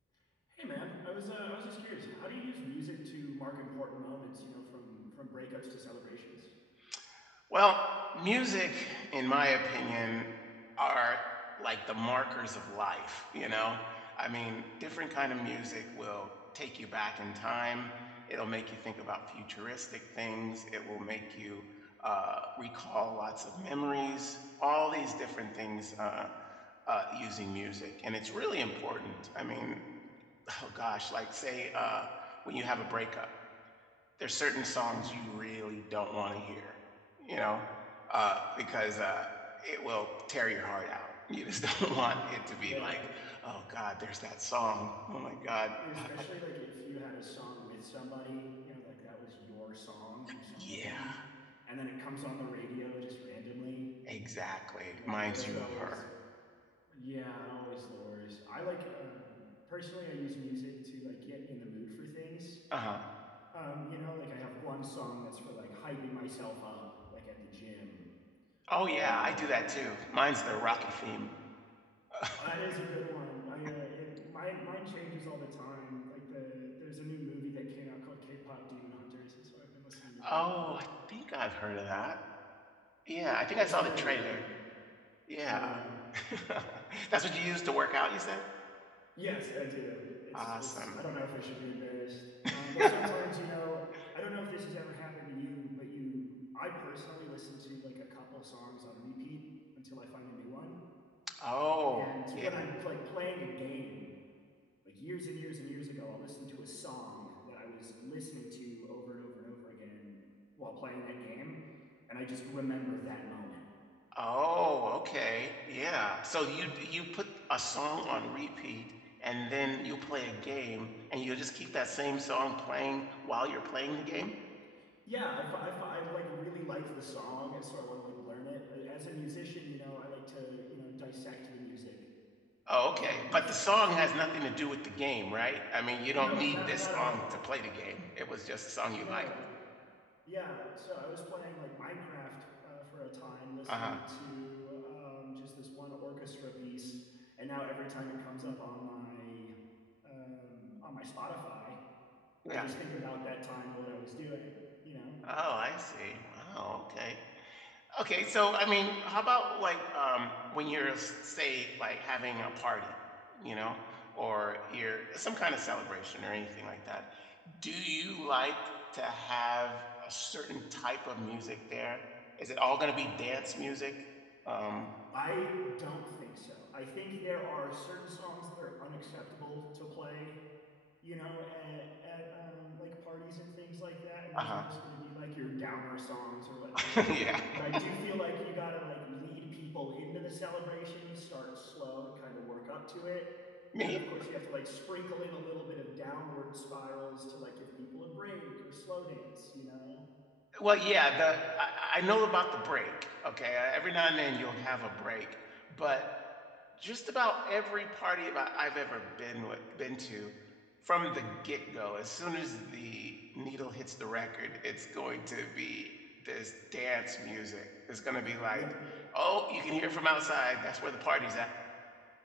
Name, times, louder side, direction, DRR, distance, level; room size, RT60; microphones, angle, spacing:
voice 1, 0.5-6.5 34.9-35.2 42.6-43.1 45.8-51.1 51.6-53.9 54.9-56.0 56.9-62.6 63.5-66.8 67.1-68.0 68.8-69.8 72.4-80.7 83.6-84.6 85.5-85.9 89.2-99.4 99.8-100.8 101.9-104.1 104.8-110.2 110.6-111.6 112.1-113.6 124.8-132.0 133.0-133.8 136.1-137.3 138.9-139.5 140.3-142.4 142.6-149.6 150.0-151.8 152.5-155.2 175.1-180.4 181.0-187.0 187.5-193.3 193.8-200.0 218.5-218.7, left 1 dB, 20° left, -4 dB, 2.2 m, -44 dB
voice 2, 6.9-7.2 7.5-7.9 8.1-10.3 10.8-11.2 11.6-16.3 16.5-17.9 18.3-21.6 22.0-26.3 26.9-29.8 30.5-32.1 32.5-33.3 34.2-36.8 37.2-37.6 38.1-39.3 39.6-43.0 43.2-46.1 50.6-51.3 54.1-56.0 62.7-63.0 68.7-71.3 72.1-72.4 80.2-82.2 83.1-84.4 85.3-85.8 86.1-88.4 90.3-91.0 92.4-92.9 101.4-102.1 102.3-102.5 114.1-118.9 119.2-124.3 132.7-137.2 137.5-139.3 143.7-144.0 152.4-152.7 155.2-162.9 163.3-168.6 168.9-172.0 172.4-173.9 174.5-174.9 184.3-184.7 186.7-187.5 193.7-194.0 200.5-203.0 203.2-206.1 206.8-210.3 210.9-215.9 216.2-218.6 219.1-221.5, equal, ahead, 3 dB, 0.8 m, -35 dB
13.5 x 9.1 x 6.1 m, 2.1 s
head